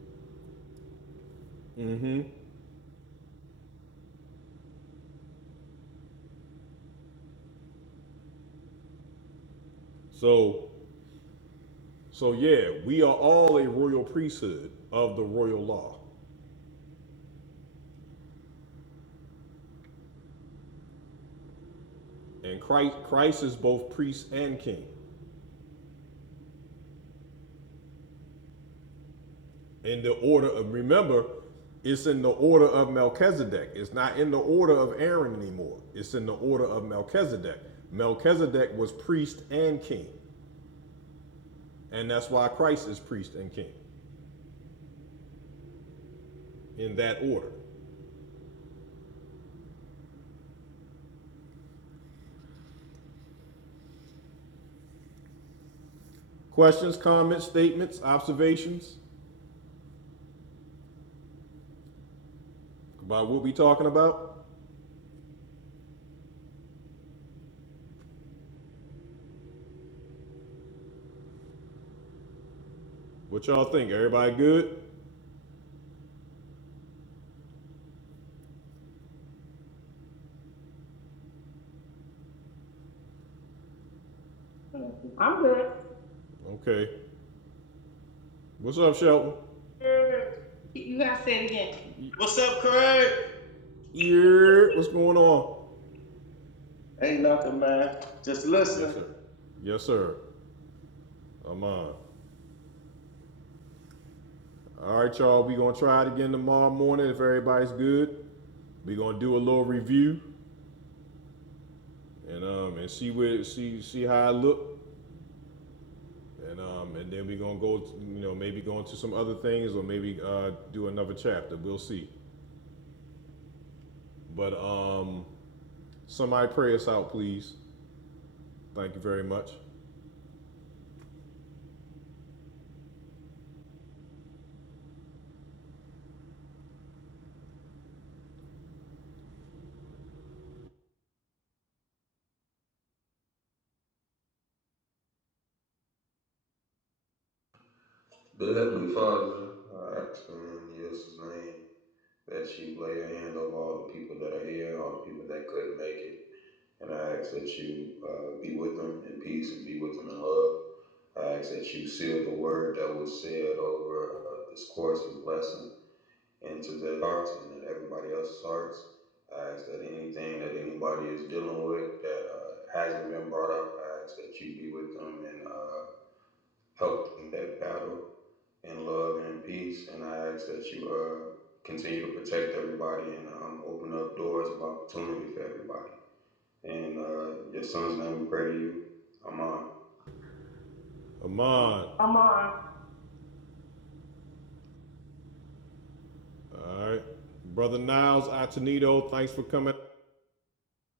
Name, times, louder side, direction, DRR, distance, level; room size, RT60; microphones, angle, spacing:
voice 1, 1.8-2.2 10.2-10.5 12.2-14.7 14.9-15.9 22.4-24.8 29.8-31.2 31.8-37.6 37.9-40.0 41.9-43.5 46.8-47.4 56.6-58.8 63.1-64.1 73.3-74.6 86.5-86.9 88.6-89.3 92.0-92.1 93.9-95.4 98.8-99.0 99.6-100.1 101.5-101.9 104.8-108.1 108.9-110.2 112.3-114.6 116.4-122.0 124.4-125.2 126.2-127.4 128.8-129.4 191.2-191.9 196.6-197.0 197.6-199.7, right 3 dB, 55° right, 11 dB, 0.7 m, -25 dB
voice 2, 84.7-85.6 89.8-90.3 90.7-91.7 92.2-93.1 94.7-94.8 97.0-97.9 98.2-99.0 191.5-191.7 192.0-192.5, left 2 dB, 40° left, 3 dB, 3.6 m, -24 dB
voice 3, 148.3-151.6 152.3-156.1 156.8-160.5 161.1-165.7 166.4-168.8 169.3-175.9 176.8-178.0 178.6-181.3 181.6-185.8 186.6-188.8 189.2-189.6, right 1 dB, 15° right, -2 dB, 7.7 m, -34 dB
25.5 x 14.0 x 7.9 m, 0.89 s
head